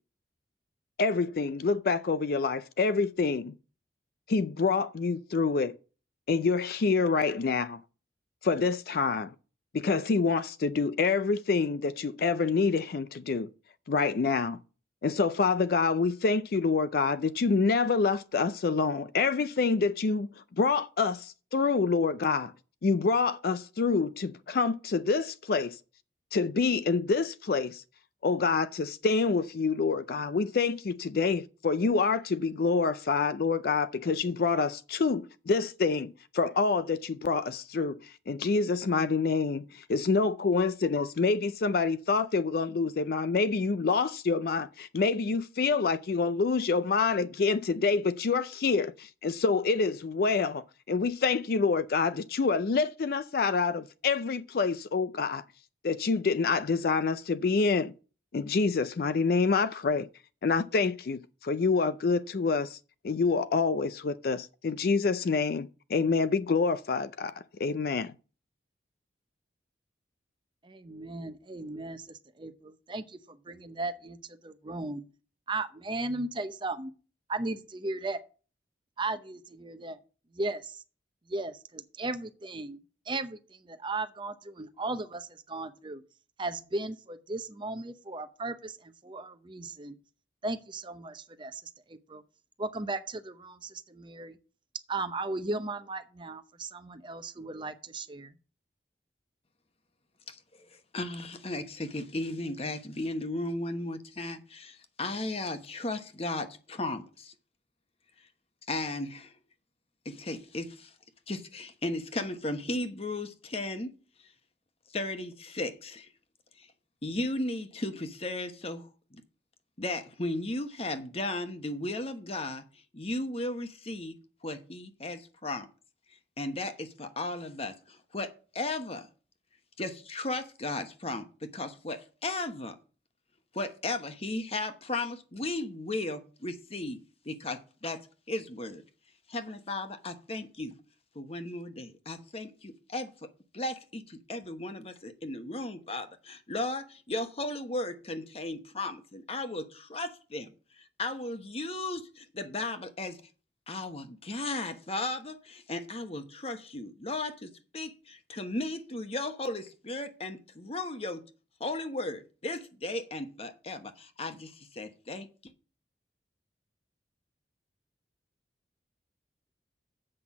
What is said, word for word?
Everything. Look back over your life. Everything. He brought you through it. And you're here right now for this time because he wants to do everything that you ever needed him to do right now. And so, Father God, we thank you, Lord God, that you never left us alone. Everything that you brought us through, Lord God, you brought us through to come to this place, to be in this place, oh God, to stand with you, Lord God. We thank you today for you are to be glorified, Lord God, because you brought us to this thing from all that you brought us through. In Jesus' mighty name, it's no coincidence. Maybe somebody thought they were going to lose their mind. Maybe you lost your mind. Maybe you feel like you're going to lose your mind again today, but you're here. And so it is well. And we thank you, Lord God, that you are lifting us out, out of every place, oh God, that you did not design us to be in. In Jesus' mighty name, I pray. And I thank you for you are good to us and you are always with us. In Jesus' name, amen. Be glorified, God. Amen. Amen. Amen, Sister April. Thank you for bringing that into the room. I, man, let me tell you something. I needed to hear that. I needed to hear that. Yes. Yes. Because everything, everything that I've gone through and all of us has gone through has been for this moment, for a purpose and for a reason. Thank you so much for that, Sister April. Welcome back to the room, Sister Mary. Um, I will yield my mic now for someone else who would like to share. Uh, I'd like to say good evening. Glad to be in the room one more time. I uh, trust God's promise, and it take it's just and it's coming from Hebrews ten thirty-six. You need to preserve so that when you have done the will of God, you will receive what He has promised, and that is for all of us. Whatever. Just trust God's promise, because whatever, whatever he has promised, we will receive, because that's his word. Heavenly Father, I thank you for one more day. I thank you and for bless each and every one of us in the room, Father. Lord, your holy word contains promises, and I will trust them. I will use the Bible as our guide, Father, and I will trust you, Lord, to speak to me through your Holy Spirit and through your holy word this day and forever. I just said thank you.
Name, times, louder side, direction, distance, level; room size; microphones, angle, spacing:
voice 1, 1.0-3.5 4.3-5.7 6.3-7.8 8.4-9.3 9.7-13.5 13.9-14.6 15.0-22.5 22.8-25.8 26.3-27.8 28.2-55.4 55.8-57.9 58.3-60.1 60.4-62.8 63.0-68.1, left 4 dB, 55° left, 0.4 m, -27 dB
voice 2, 70.6-75.0 75.5-76.9 77.3-78.2 79.0-80.0 80.3-80.8 81.3-82.8 83.1-86.0 86.4-89.9 90.4-91.6 91.9-92.2 92.6-94.4 94.9-98.3, right 2 dB, 25° right, 0.7 m, -36 dB
voice 3, 100.7-107.3 108.7-109.3 110.0-110.9 111.3-114.0 114.9-116.1 116.6-116.7 117.0-119.2 119.8-122.6 122.9-124.2 124.4-125.7 126.4-129.1 129.8-132.8 133.5-137.0 137.2-138.0 138.3-138.8 139.3-140.8 141.1-143.3 143.5-153.2 153.7-161.2 161.6-165.5, left 2 dB, 35° left, 1.0 m, -35 dB
7.8 x 5.9 x 7.1 m
head